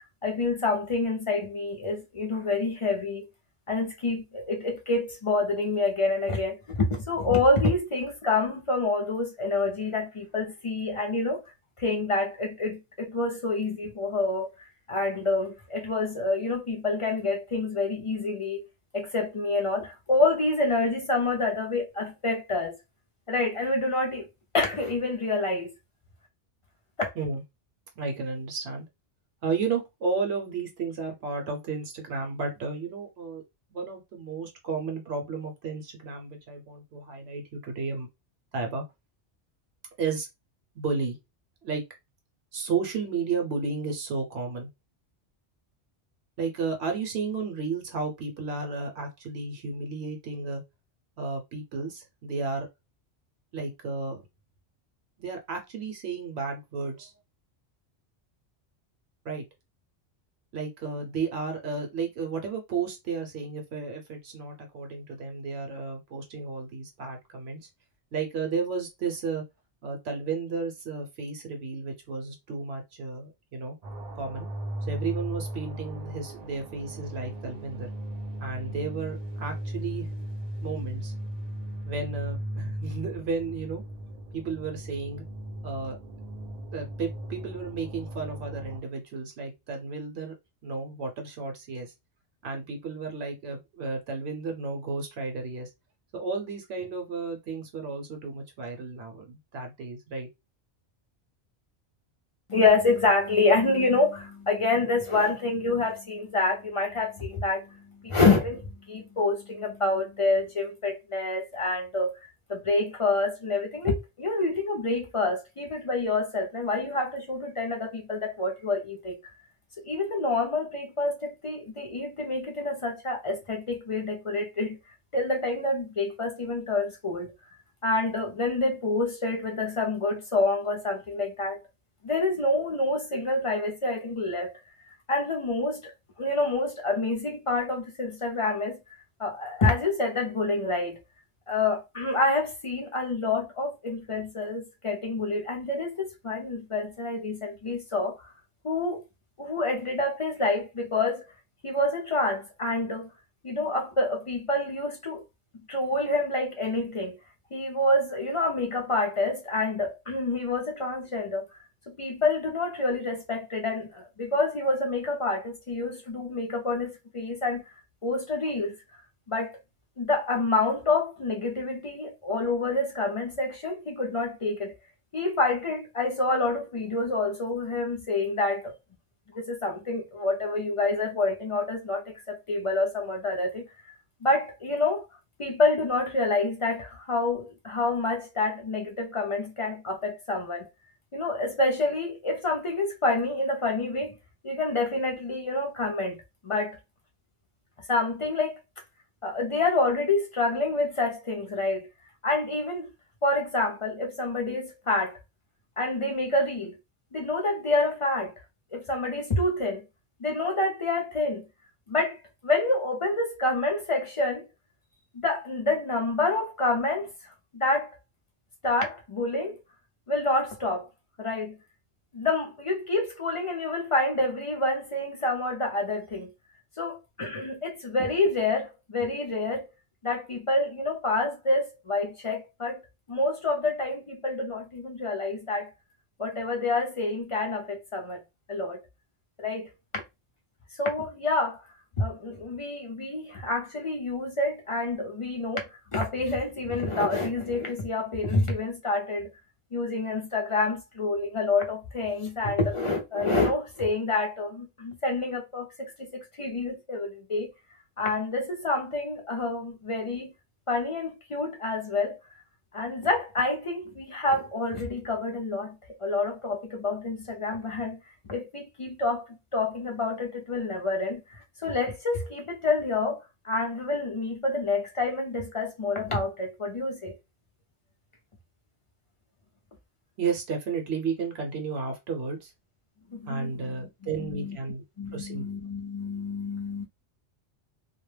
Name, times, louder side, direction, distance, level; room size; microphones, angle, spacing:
voice 1, 0.2-3.2 3.7-11.4 11.8-18.6 18.9-22.8 23.3-24.3 24.5-25.7 27.0-27.1 102.5-112.2 112.5-119.2 119.8-124.8 125.1-127.3 127.8-131.6 132.0-134.5 135.1-135.9 136.2-138.8 139.2-141.0 141.5-148.3 148.6-149.0 149.4-151.2 151.6-153.1 153.4-155.2 155.7-157.2 157.5-161.4 161.9-167.6 168.0-168.7 169.3-169.6 170.0-174.7 175.1-178.7 179.3-184.0 184.2-185.1 185.4-190.7 191.1-194.2 194.4-196.8 197.8-198.6 199.2-201.9 202.2-202.9 203.2-205.2 205.8-206.8 207.1-208.3 208.7-209.8 210.2-211.4 211.9-214.5 215.1-218.0 218.6-219.6 220.1-220.9 221.2-221.6 222.1-226.3 226.8-229.7 230.0-232.8 233.1-235.7 236.2-238.2 238.5-238.8 239.4-239.7 240.7-241.6 242.0-249.3 249.7-257.5 258.0-260.3 260.7-262.2 262.7-268.0 268.3-269.2 269.5-273.2 273.4-277.1 283.1-283.8 284.2-284.6 285.0-286.9, left 2 dB, 50° left, 0.4 m, -27 dB
voice 2, 28.0-28.9 29.4-33.4 33.7-38.1 38.5-38.8 40.0-40.3 40.8-41.2 41.6-41.8 42.5-44.7 46.4-50.6 51.2-52.7 53.5-54.2 55.2-57.1 59.2-59.4 60.5-67.7 68.1-69.4 69.8-73.8 74.1-74.5 74.8-77.9 78.4-80.1 80.6-81.1 81.9-83.8 84.3-85.2 85.6-86.0 86.7-90.3 90.6-91.9 92.4-95.7 96.1-100.3 280.2-282.5 283.3-284.8 285.1-285.5, right 4 dB, 70° right, 0.9 m, -33 dB
sound 1, 73.8-88.8, right 1 dB, 50° right, 0.5 m, -37 dB
2.2 x 2.0 x 3.1 m
omnidirectional pair, 1.2 m